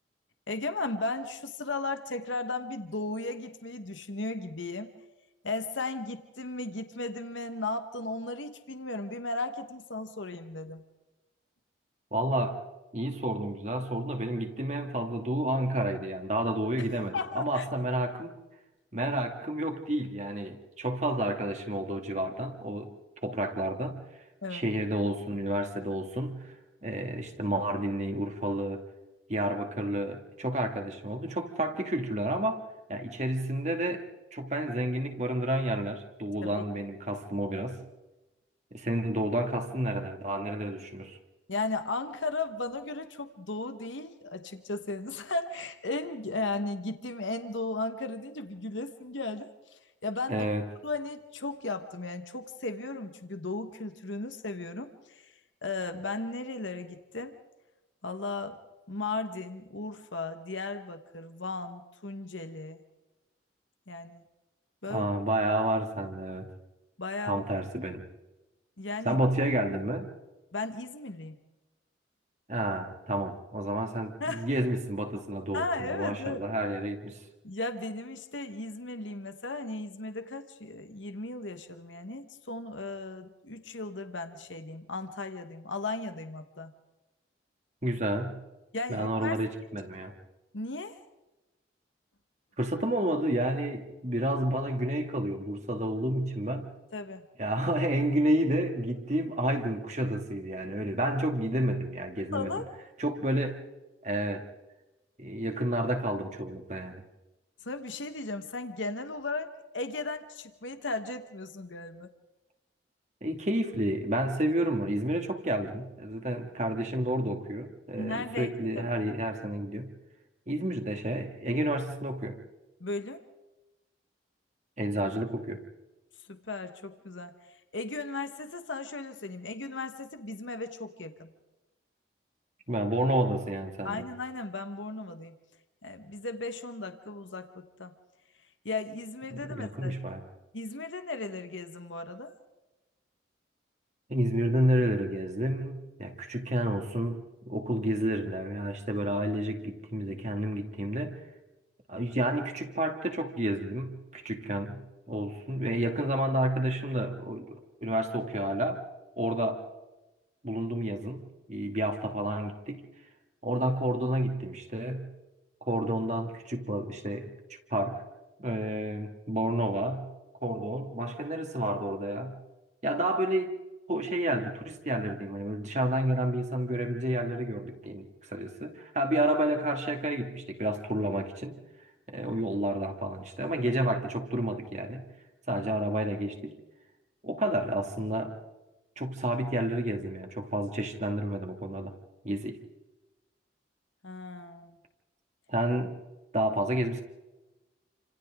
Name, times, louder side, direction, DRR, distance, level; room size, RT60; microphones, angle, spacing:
voice 1, 0.5-4.9 5.4-10.8 16.8-16.9 17.1-17.7 24.4-24.7 36.4-36.6 41.5-50.5 50.8-55.3 55.6-57.4 58.0-58.6 58.9-62.8 63.9-64.2 64.8-65.1 67.0-67.4 68.8-69.2 70.5-71.4 74.2-74.5 75.5-76.4 77.4-86.7 88.7-89.4 90.5-91.0 96.9-97.2 102.3-102.6 107.6-112.1 118.0-118.9 122.8-123.2 126.3-127.3 127.7-131.3 133.8-135.4 135.8-137.9 138.6-139.9 140.5-142.3 194.0-194.8, left 3 dB, 90° left, 8 dB, 1.5 m, -36 dB
voice 2, 12.1-12.6 12.9-18.3 18.9-22.9 23.2-24.0 24.5-26.5 26.8-28.9 29.3-32.6 32.9-37.8 38.7-41.2 50.3-50.6 64.9-66.5 67.2-68.0 69.0-70.1 72.5-77.2 87.8-88.4 88.9-90.1 92.6-96.7 97.4-102.5 103.0-103.6 104.0-104.4 105.2-107.0 113.2-119.9 120.5-122.4 124.8-125.6 132.7-134.0 139.3-140.2 144.1-151.2 151.9-158.8 159.2-159.6 160.4-162.8 163.4-165.1 165.6-168.0 168.4-170.1 170.4-172.4 172.8-173.5 173.9-181.6 182.1-185.1 185.5-186.5 187.2-188.3 189.0-191.9 192.2-192.6 195.5-196.0 196.3-197.0, right 1 dB, 40° right, 4 dB, 2.4 m, -30 dB
30.0 x 26.5 x 3.8 m, 1.1 s
head